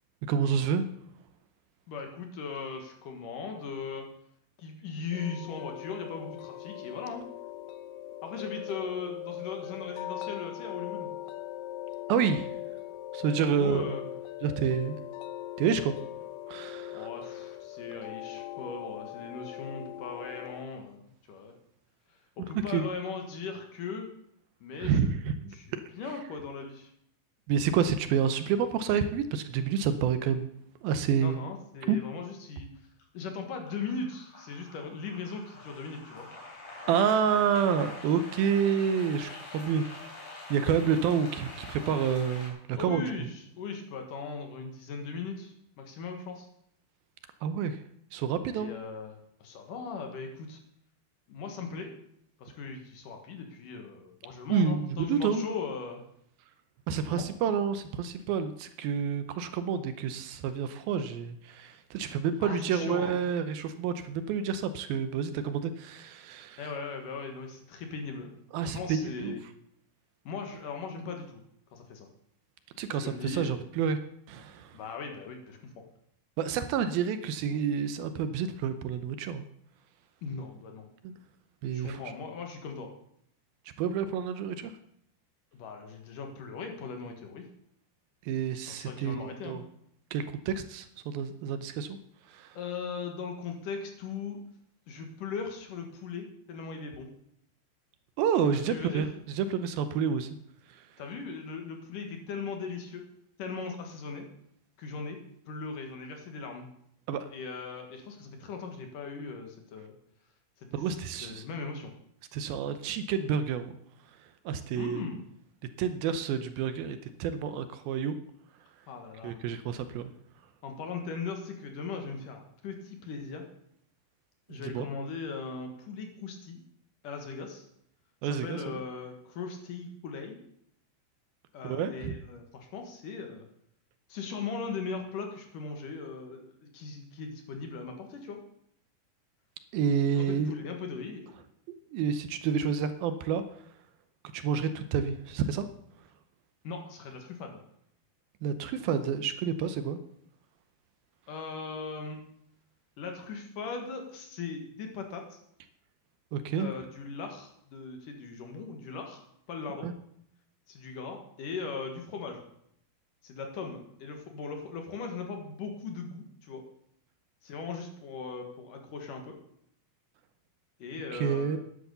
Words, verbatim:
Mais comment ça se fait? Bah écoute, euh, je commande, euh, ils, ils sont en voiture, il n'y a pas beaucoup de trafic, et voilà, hein. Après, j'habite euh, dans une zone résidentielle, tu sais, à Hollywood. Ah oui, ça veut dire, Du coup, euh, euh, dire t'es t'es riche quoi. oh, pff, c'est riche, pauvre, c'est des notions, on peut pas vraiment, euh, tu vois. On peut Ok. pas vraiment dire que, mais je suis, je suis bien, quoi, dans la vie. Mais c'est quoi, c'est que tu payes un supplément pour que ça arrive plus vite? Parce que deux minutes ça me paraît quand même Non, assez non, c'est fou. vraiment juste, il- j'attends pas deux minutes, c'est juste la livraison qui dure deux minutes, tu vois. Ah, ok, je comprends mieux. Il y a quand même le temps où qui, qui prépare euh, la Oui, commande du coup. oui, je, oui, je peux attendre une dizaine de minutes, maximum, je pense. Ah ouais, ils sont rapides Et hein. euh, ça va, bah écoute, moi ça me plaît, parce qu'ils sont rapides, et puis euh, moi je mange, hein. Oui, je Tant me que je doute mange hein. chaud, euh, Ah, c'est le principal, hein, c'est le principal. C'est que quand je commande et que ça vient froid, j'ai. Tu sais, tu peux même pas ah lui c'est dire chiant, hein. ouais, réchauffe-moi, tu peux même pas lui dire ça parce que bah, vas-y, t'as commandé. Eh ouais, ouais, bah ouais, non, c'est très pénible. Ah, c'est Franchement, pénible de ouf. c'est... Moi, je... Alors moi j'aime pas du tout quand ça fait ça. Tu sais, quand ça me fait ça, j'ai envie de Et... pleurer. Bah oui, bah oui, bah, je comprends. Bah, certains diraient que c'est c'est un peu abusé de pleurer pour la nourriture, hein. Non, bah non, je Mais comprends, franchement, moi, moi je suis comme toi. tu pourrais pleurer pour la nourriture? Bah j'ai déjà pleuré pour la nourriture, oui. Et C'est pour ça qu'il va c'était m'arrêter, hein. dans quel contexte, sans in- indication? Euh, dans le contexte où je pleure sur le poulet tellement il est bon. Tu Oh, vois j'ai ce déjà que je veux pleuré. dire? J'ai déjà pleuré sur un poulet moi aussi. T'as vu, le, le poulet était tellement délicieux, tellement assaisonné, que j'en ai pleuré, j'en ai versé des larmes. Ah bah, Et, euh, et je pense que ça fait très longtemps que je n'ai pas eu euh, cette, euh, bah, cette, moi c'était cette, su- euh, même émotion. c'était sur un chicken burger, moi. Ah, c'était. Hmm. Les tenders euh, du burger étaient tellement incroyables Ah là que, que là. j'ai commencé à pleurer. En parlant de tenders, c'est que demain, je vais me faire un petit plaisir. Je vais Dis-moi. commander un poulet crousti à Las Vegas. Ça Vas-y, gars, s'appelle ça va. euh, Krusty Poulet. Euh, Ouais. et euh, franchement, c'est euh, c'est sûrement l'un des meilleurs plats que je peux manger euh, qui, qui est disponible à ma portée, tu vois. Un peu de Et, poulet, un peu de riz. et si tu devais choisir un plat que tu mangerais toute ta vie, ce serait ça? Non, ce serait de la truffade. La truffade, je connais pas, c'est quoi? Euh, la truffade, c'est des patates, Ok. euh, du lard, de, tu sais, du jambon, du lard, pas le Ouais. lardon, c'est du gras, et euh, du fromage. C'est de la tome. Et le, fro- bon, le, fro- le fromage n'a pas beaucoup de goût, tu vois. C'est vraiment juste pour, euh, pour accrocher un peu. Et, Ok. euh,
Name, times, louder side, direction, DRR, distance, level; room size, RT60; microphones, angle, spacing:
voice 1, 0.2-0.8 12.1-12.5 13.1-13.8 14.4-15.0 15.6-16.0 16.5-17.1 22.7-22.9 24.8-25.8 27.5-30.5 30.8-31.4 31.9-32.0 36.9-40.0 40.5-43.0 47.4-47.8 48.1-48.7 54.5-55.4 56.9-66.6 68.5-69.4 72.8-74.0 74.3-74.7 76.4-79.4 81.0-81.1 81.6-82.0 83.8-84.7 88.3-89.6 90.1-92.0 92.3-92.6 98.2-100.3 107.1-107.3 110.7-111.5 112.3-113.7 114.5-115.0 115.8-118.2 119.2-120.1 124.5-124.9 128.2-128.7 131.6-132.1 139.7-140.5 141.7-143.4 144.3-145.7 148.4-150.0 156.3-156.7 159.8-159.9 171.1-171.6, right 7 dB, 75° right, 10 dB, 2.5 m, -29 dB
voice 2, 1.9-4.1 4.6-7.2 8.2-11.1 13.6-14.1 16.9-21.6 22.4-24.1 24.6-25.1 25.5-25.7 25.9-26.9 31.2-32.7 33.1-36.3 42.7-46.5 48.5-50.6 51.3-51.9 52.4-56.0 57.1-57.3 62.4-63.1 66.6-68.3 68.6-69.4 70.2-71.4 71.7-72.1 73.0-73.6 74.7-75.7 77.5-77.6 80.2-80.9 81.7-82.9 85.5-87.4 88.7-89.6 92.5-94.4 94.9-97.1 98.4-99.1 101.0-103.0 103.4-104.3 104.8-105.2 105.5-106.7 107.3-109.9 110.6-111.9 114.8-115.3 118.9-119.4 120.6-123.5 124.5-126.6 127.0-127.6 128.2-130.4 131.5-133.5 134.1-138.4 140.1-141.3 146.6-147.6 151.3-152.2 153.0-155.4 156.6-159.9 160.7-162.4 163.2-166.6 167.4-169.4 170.8-171.6, left 5 dB, 60° left, 4 dB, 2.9 m, -39 dB
sound 1, 5.1-20.6, left 14 dB, 90° left, 1.9 m, -40 dB
sound 2, 33.0-33.3 33.7-42.5, left 2 dB, 45° left, 4.6 m, -45 dB
11.0 x 10.5 x 6.8 m, 0.72 s
omnidirectional pair, 4.6 m